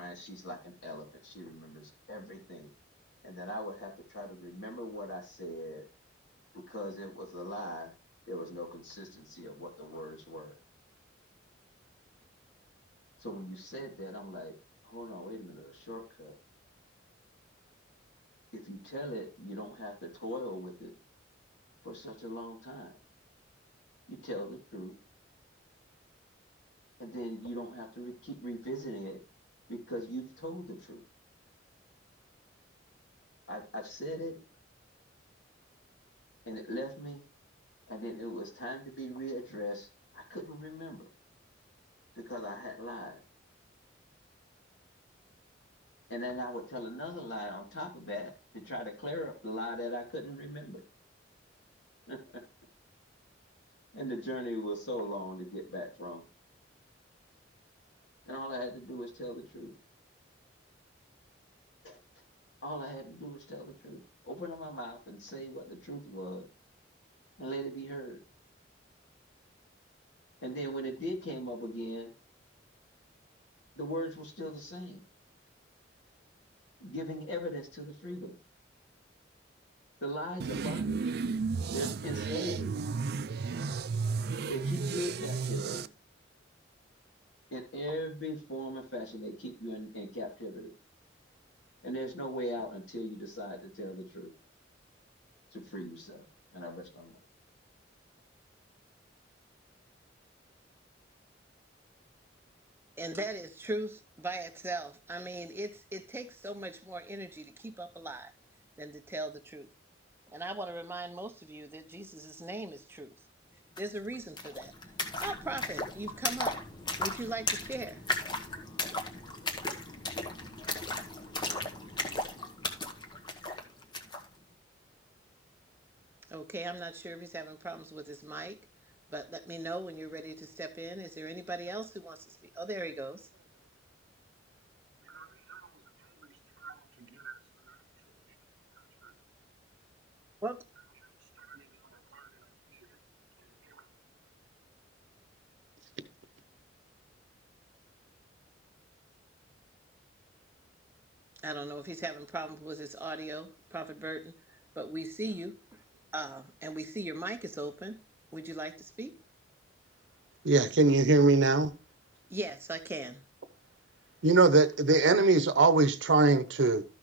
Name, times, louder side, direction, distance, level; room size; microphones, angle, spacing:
voice 1, 0.0-2.7 3.2-5.8 6.7-7.9 8.3-10.6 13.2-14.5 14.8-16.3 18.6-20.9 21.8-22.9 24.1-24.9 27.0-29.2 29.7-31.0 33.5-34.4 36.4-37.2 37.9-39.9 40.1-41.1 42.1-43.2 46.1-50.8 52.1-52.2 53.9-56.2 58.3-59.7 61.8-62.0 62.6-66.5 67.4-68.2 70.4-72.1 73.7-75.0 76.8-78.3 80.0-81.1 81.7-82.8 84.5-85.9 87.5-90.7 91.8-94.3 95.5-96.2 96.5-97.2, equal, 80° left, 3.0 m, -40 dB
sound 1, 80.4-85.9, right 4 dB, 60° right, 0.4 m, -33 dB
voice 2, 103.0-108.3 108.8-109.7 110.3-113.2 113.8-114.7 115.2-116.6 117.0-118.0 126.3-128.6 129.1-133.3 140.4-140.6 151.4-154.4 154.8-155.8 156.1-158.0 158.3-159.1 162.3-163.2, right 2 dB, 15° right, 0.7 m, -39 dB
sound 2, 113.8-113.9 114.1-124.3, left 2 dB, 25° left, 1.1 m, -36 dB
voice 3, 135.1-135.6 136.6-136.7 137.2-137.3 160.4-161.7 164.2-166.8, right 3 dB, 80° right, 0.8 m, -23 dB
13.0 x 6.1 x 3.1 m
head